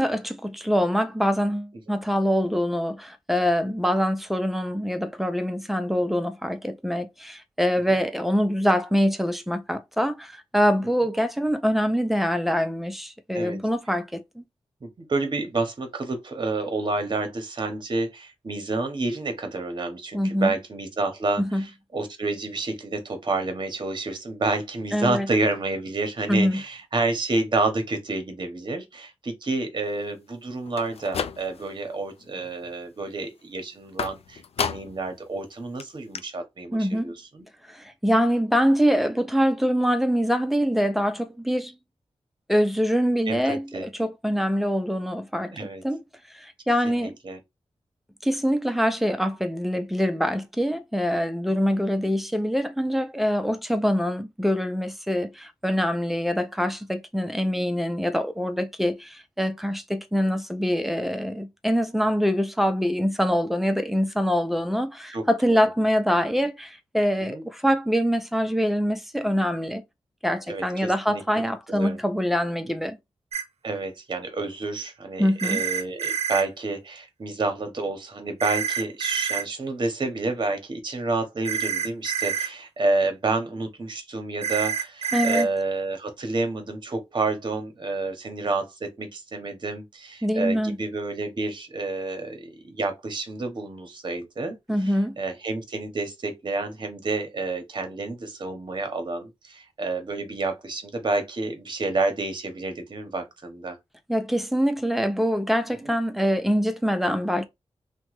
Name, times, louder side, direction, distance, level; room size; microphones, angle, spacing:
voice 1, 0.0-14.4 20.1-20.6 21.4-21.6 24.9-25.3 26.3-26.6 36.7-37.1 37.7-41.7 42.5-46.0 46.3-47.2 48.2-69.8 70.2-73.0 75.2-75.6 85.1-85.5 90.2-90.8 94.7-95.1 104.1-107.4, equal, ahead, 0.5 m, -24 dB
voice 2, 14.8-37.4 43.3-43.9 45.5-45.8 46.8-47.4 65.1-65.6 67.2-67.4 70.5-71.2 71.7-72.0 73.6-94.6 94.8-103.8, right 3 dB, 45° right, 0.8 m, -29 dB
sound 1, 30.7-31.8 32.2-32.7 34.0-35.1 35.4-35.5 35.8-35.9 36.1-36.2, left 7 dB, 65° left, 0.4 m, -32 dB
sound 2, 73.3-73.4 75.4-76.4 78.4-79.4 81.4-82.5 84.4-85.5, right 8 dB, 80° right, 0.6 m, -27 dB
2.9 x 2.2 x 2.9 m
wide cardioid pair, 90°, 11 cm